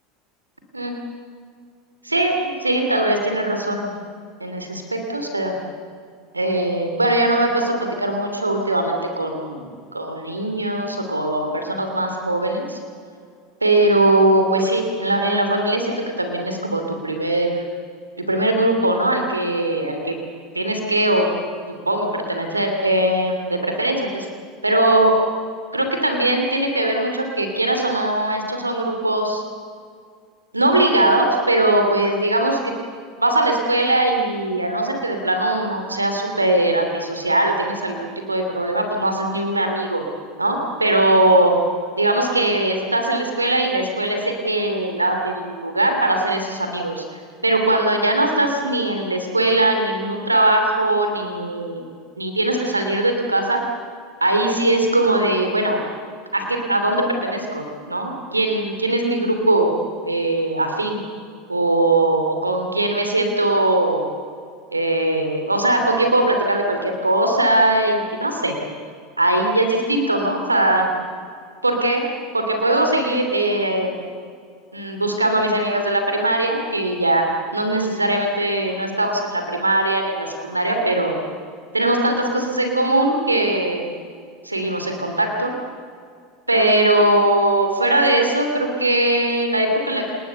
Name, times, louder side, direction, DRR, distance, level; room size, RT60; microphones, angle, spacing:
voice 1, 2.0-3.9 4.4-5.5 6.3-12.8 13.6-17.5 18.2-20.2 20.5-21.3 21.9-24.3 24.6-25.2 25.7-29.4 30.5-32.7 33.2-40.0 40.4-41.5 42.0-47.0 47.4-51.9 52.2-53.6 54.2-55.8 56.3-59.7 60.0-61.0 61.5-64.1 64.7-68.5 69.2-70.9 71.6-72.0 72.3-73.9 74.7-77.2 77.5-81.1 81.7-83.9 84.4-85.5 86.5-90.1, right 1 dB, 90° right, 4 dB, 2.7 m, -20 dB
28.5 x 20.0 x 6.9 m, 2.2 s
figure-of-eight pair, 80°, 0 cm